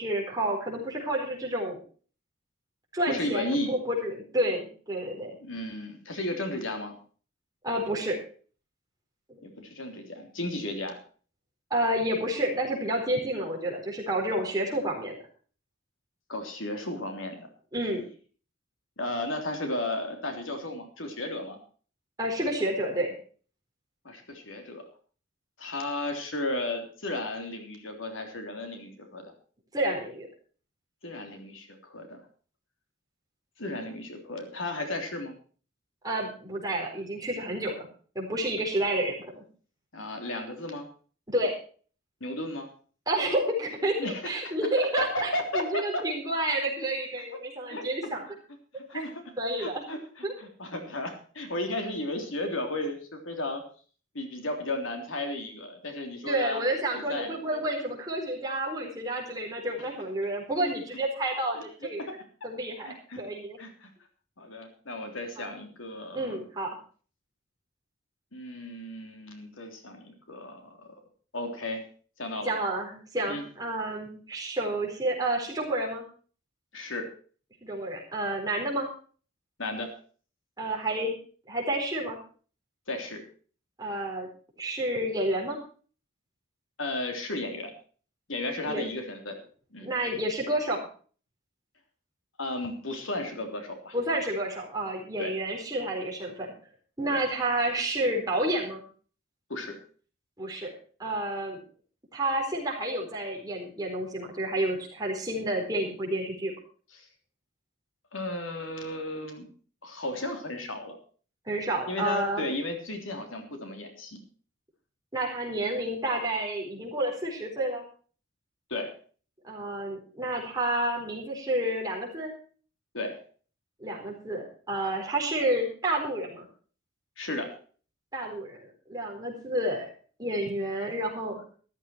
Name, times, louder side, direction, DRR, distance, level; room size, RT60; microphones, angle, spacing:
voice 1, 0.0-1.8 2.9-5.3 7.6-8.2 9.3-9.4 11.7-15.2 17.7-18.0 22.2-23.1 29.7-30.3 36.0-37.9 38.1-39.3 41.3-41.5 43.1-48.2 49.4-49.8 50.2-50.3 56.2-62.1 62.4-63.6 65.4-65.5 66.1-66.7 72.4-76.0 77.6-78.9 80.6-81.1 81.5-82.2 83.8-84.3 84.6-85.6 88.7-88.9 89.8-90.9 93.9-96.5 97.0-98.8 100.4-100.7 101.0-101.6 102.1-106.5 111.5-112.5 115.1-117.8 119.4-122.3 123.8-126.4 128.1-129.9 130.2-131.4, right 1 dB, 20° right, -1 dB, 4.2 m, -30 dB
voice 2, 3.1-3.7 5.4-6.9 9.4-11.0 16.3-17.5 19.0-21.6 24.0-24.8 25.6-29.3 31.0-32.2 33.6-35.3 39.9-40.9 42.2-42.7 44.0-44.5 45.0-46.0 47.7-47.8 48.7-49.2 49.6-53.6 54.1-56.6 56.9-57.6 61.5-61.6 62.0-62.1 62.8-63.2 63.6-63.9 64.4-66.4 68.3-70.9 71.3-71.8 72.2-72.5 73.3-73.4 76.7-77.1 79.6-79.9 82.9-83.2 86.8-87.7 88.3-89.4 89.7-89.9 92.4-93.9 95.2-95.3 97.1-97.2 99.5-99.8 106.9-107.1 108.1-109.5 109.8-111.0 111.9-114.2 118.7-118.9 122.9-123.2 127.2-127.5, left 1 dB, 85° left, 4 dB, 3.3 m, -34 dB
14.0 x 13.0 x 4.6 m, 0.41 s
head